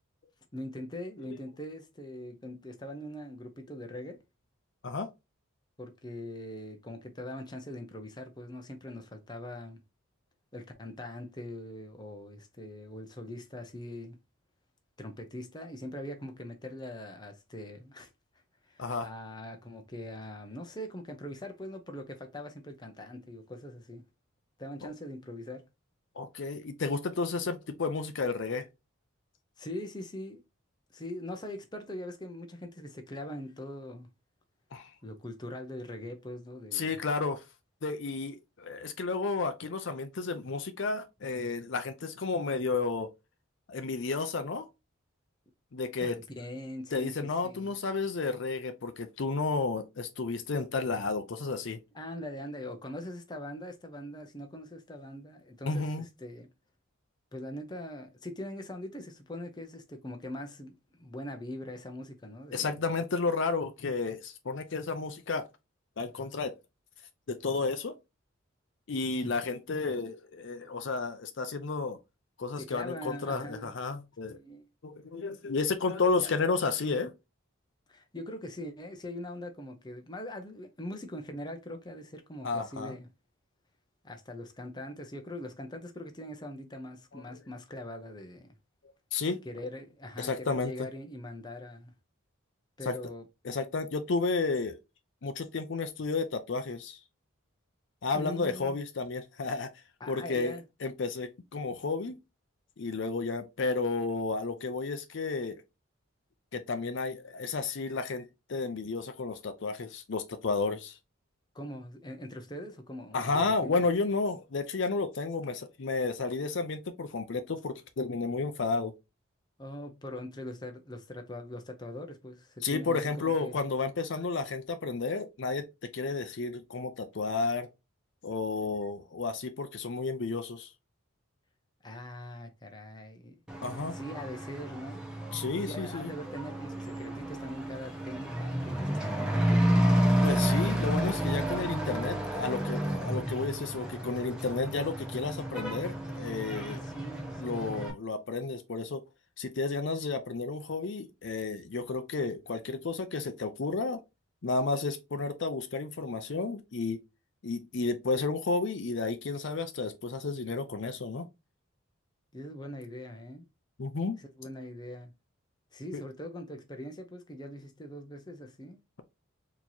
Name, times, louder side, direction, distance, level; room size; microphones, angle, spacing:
voice 1, 0.5-4.2 5.8-9.8 10.5-14.2 15.0-18.1 18.7-24.0 24.6-25.6 29.6-30.4 30.9-34.1 35.0-36.9 46.0-47.7 51.9-56.5 57.3-62.8 69.2-69.3 72.6-73.7 74.3-74.7 76.2-76.4 77.9-83.1 84.0-88.5 89.4-91.9 92.8-93.2 98.1-98.8 100.0-100.6 111.5-113.7 119.6-123.6 131.8-133.4 133.9-135.0 135.6-139.9 146.5-147.7 162.3-163.4 164.2-165.1 165.7-168.8, left 1 dB, 20° left, 0.7 m, -42 dB
voice 2, 18.8-19.1 24.8-24.9 26.1-28.7 34.7-34.9 36.7-37.5 37.8-43.1 43.7-44.7 45.7-46.2 46.9-51.8 55.6-56.1 62.5-65.5 66.0-66.6 67.3-67.9 68.9-72.0 72.4-74.4 74.8-77.1 82.4-82.9 87.1-87.4 89.1-89.4 90.2-90.9 92.8-93.0 93.4-94.8 95.2-97.0 98.0-102.2 102.8-105.6 106.5-111.0 113.1-118.9 122.6-127.7 128.2-130.7 133.6-134.0 135.3-136.1 140.2-146.8 147.4-149.0 149.4-154.0 154.4-157.0 157.4-161.3 163.8-164.2 165.9-166.0, left 4 dB, 55° left, 0.5 m, -32 dB
Truck / Accelerating revving vroom, 133.5-147.9, right 1 dB, 5° right, 0.9 m, -31 dB
4.4 x 3.0 x 2.7 m
head